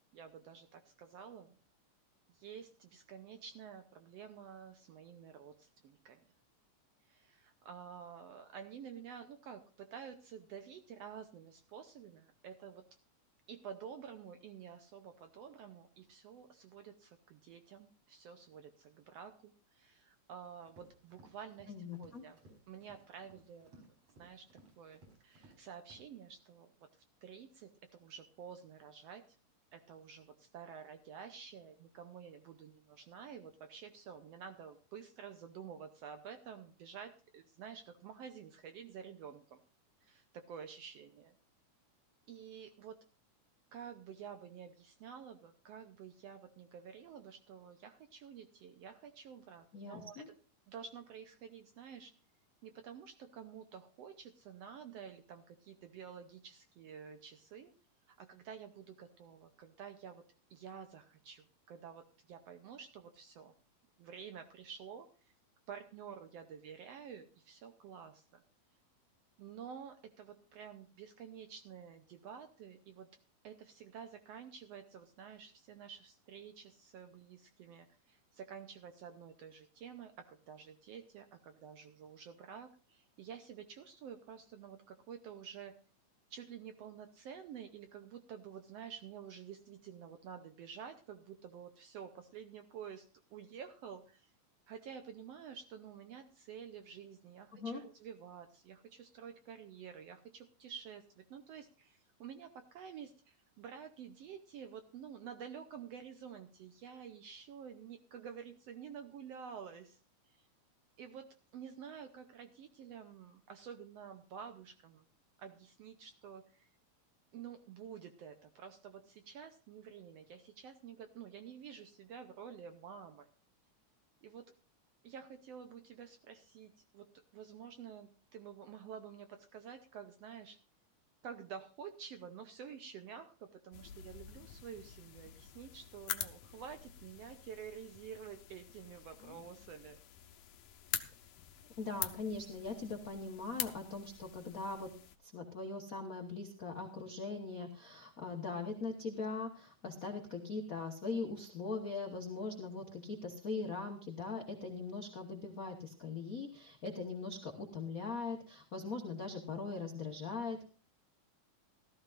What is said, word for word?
я бы даже так сказала. Есть бесконечная проблема с моими родственниками. А, Они на меня, ну как, пытаются давить разными способами. Это вот и по-доброму, и не особо по-доброму. И все сводится к детям, все сводится к браку. А, Вот буквально Мгм. сегодня мне отправили, знаешь, такое сообщение, что вот в тридцать это уже поздно рожать, это уже вот старородящая, никому я буду не нужна, и вот вообще все, мне надо быстро задумываться об этом, бежать, э, знаешь, как в магазин сходить за ребенком. Такое ощущение. И вот как бы я бы не объясняла бы, как бы я вот не говорила бы, что я хочу детей, я хочу брак, но Ясно. это должно происходить, знаешь, не потому, что кому-то хочется, надо, или там какие-то биологические часы, а когда я буду готова, когда я вот я захочу, когда вот я пойму, что вот все, время пришло, к партнеру я доверяю, и все классно. Но это вот прям бесконечные дебаты, и вот это всегда заканчивается, вот знаешь, все наши встречи с близкими заканчиваются одной и той же темой, а когда же дети, а когда же уже, уже брак. И я себя чувствую просто, ну вот какой-то уже чуть ли не полноценной, или как будто бы, вот знаешь, мне уже действительно вот надо бежать, как будто бы вот все, последний поезд уехал, хотя я понимаю, что, ну, у меня цели в жизни, я хочу Мгм. развиваться, я хочу строить карьеру, я хочу путешествовать. Ну, то есть у меня пока есть брак и дети вот, ну, на далеком горизонте. Я еще, не, как говорится, не нагулялась. И вот не знаю, как родителям, особенно бабушкам, объяснить, что ну, будет это. Просто вот сейчас не время. Я сейчас не, го- ну, я не вижу себя в роли мамы. И вот я хотела бы у тебя спросить, вот, возможно, ты бы могла бы мне подсказать, как, знаешь, как доходчиво, но все еще мягко, потому что я люблю свою семью, объяснить, что, ну, хватит меня терроризировать этими вопросами. Да, конечно, я тебя понимаю о том, что когда вот твое самое близкое окружение а, давит на тебя, а, ставит какие-то свои условия, возможно, вот какие-то свои рамки, да, это немножко выбивает из колеи, это немножко утомляет, возможно, даже порой раздражает.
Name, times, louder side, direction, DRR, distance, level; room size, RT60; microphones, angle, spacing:
voice 1, 0.1-1.5 2.3-6.2 7.1-12.9 13.5-22.4 22.7-23.8 24.2-24.5 24.8-26.9 27.2-29.2 29.7-39.6 40.0-41.3 42.3-43.0 43.7-50.3 50.7-52.1 52.6-57.7 58.2-60.2 60.5-63.5 64.0-65.3 65.7-68.4 69.4-73.1 73.4-85.8 86.3-94.3 94.7-110.0 110.3-110.5 111.0-115.1 115.4-116.7 117.3-123.3 124.2-124.5 125.0-127.1 127.3-130.6 131.2-140.0, right 7 dB, 70° right, 8 dB, 1.5 m, -50 dB
Run, 20.4-25.6 25.9-26.0, right 1 dB, 55° right, 6.1 m, -62 dB
voice 2, 21.7-22.2 49.7-50.3 97.5-97.8 141.8-144.9 145.2-160.7, left 4 dB, 65° left, 3 dB, 0.8 m, -41 dB
sound 1, 133.7-145.2, left 12 dB, 80° left, 2.1 m, -46 dB
17.0 x 13.5 x 2.5 m, 0.37 s
omnidirectional pair, 3.6 m